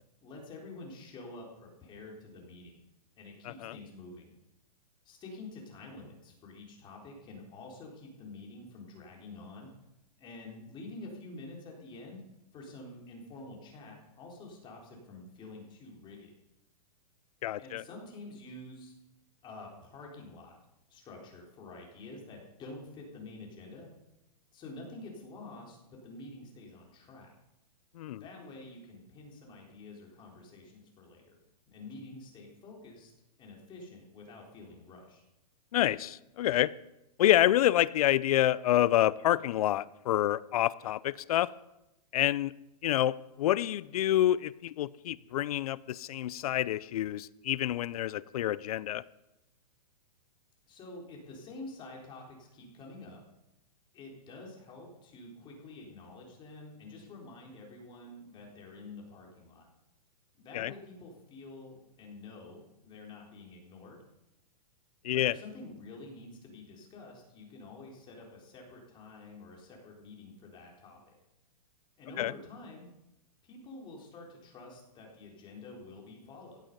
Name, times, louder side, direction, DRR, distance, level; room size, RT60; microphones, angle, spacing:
voice 1, 0.2-2.7 3.2-4.3 5.1-9.7 10.2-12.2 12.5-16.3 17.6-18.9 19.4-20.6 20.9-23.9 24.5-27.3 28.1-31.4 31.7-33.1 33.4-35.2 50.7-53.2 53.9-59.7 60.4-64.0 65.1-71.0 72.0-72.9 73.4-76.6, left 2 dB, 20° left, -1 dB, 4.0 m, -48 dB
voice 2, 17.4-17.8 28.0-28.2 35.7-36.7 37.2-41.5 42.1-42.5 42.8-49.0 60.5-60.7 65.0-65.3 72.2-72.3, left 13 dB, 60° left, 20 dB, 0.6 m, -28 dB
16.5 x 11.5 x 5.4 m, 0.90 s
hypercardioid pair, 150°, 21 cm